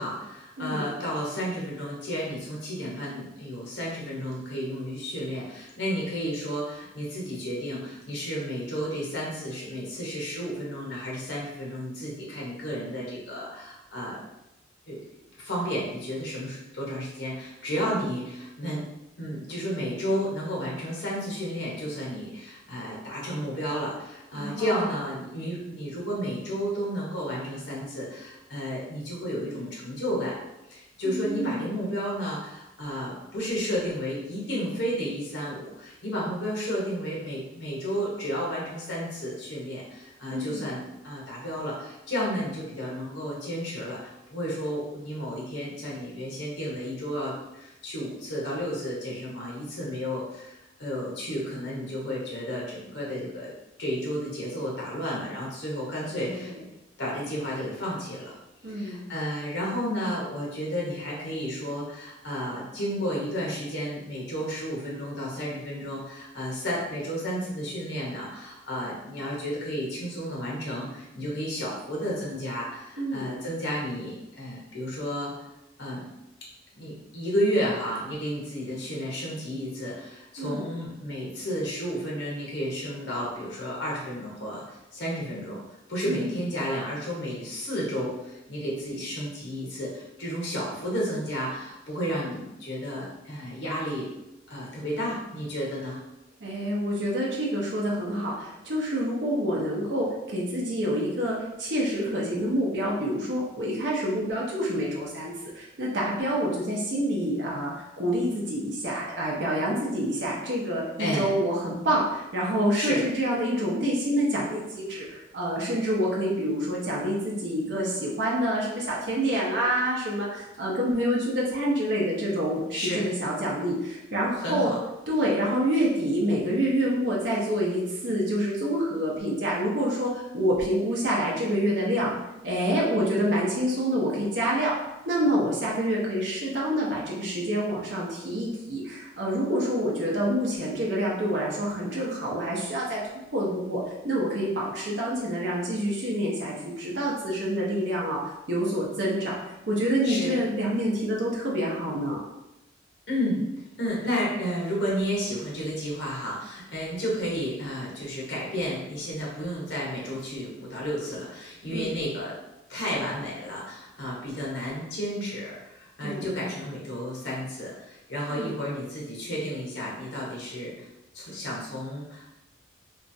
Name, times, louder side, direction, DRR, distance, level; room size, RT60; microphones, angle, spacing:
voice 1, 0.0-14.2 14.9-15.0 15.4-18.8 19.2-30.4 30.7-53.5 53.8-56.5 57.0-58.3 58.7-75.4 75.8-76.1 76.7-85.6 85.9-94.1 94.5-96.0 111.0-111.3 112.8-113.1 122.7-123.1 124.3-124.8 150.0-150.4 153.1-153.4 153.8-162.3 162.7-170.9 171.1-172.3, equal, 70° left, -4 dB, 0.9 m, -32 dB
voice 2, 0.6-0.9 17.8-18.1 24.3-24.9 31.0-31.6 40.3-40.7 56.1-56.6 58.6-59.0 73.0-73.3 80.4-80.6 86.0-86.4 96.4-124.7 125.1-132.2 132.4-143.0 143.3-148.2 148.5-152.2 161.7-161.9 166.0-166.5 168.3-168.5, equal, 65° right, -4 dB, 0.6 m, -27 dB
3.0 x 2.4 x 2.6 m, 0.92 s
head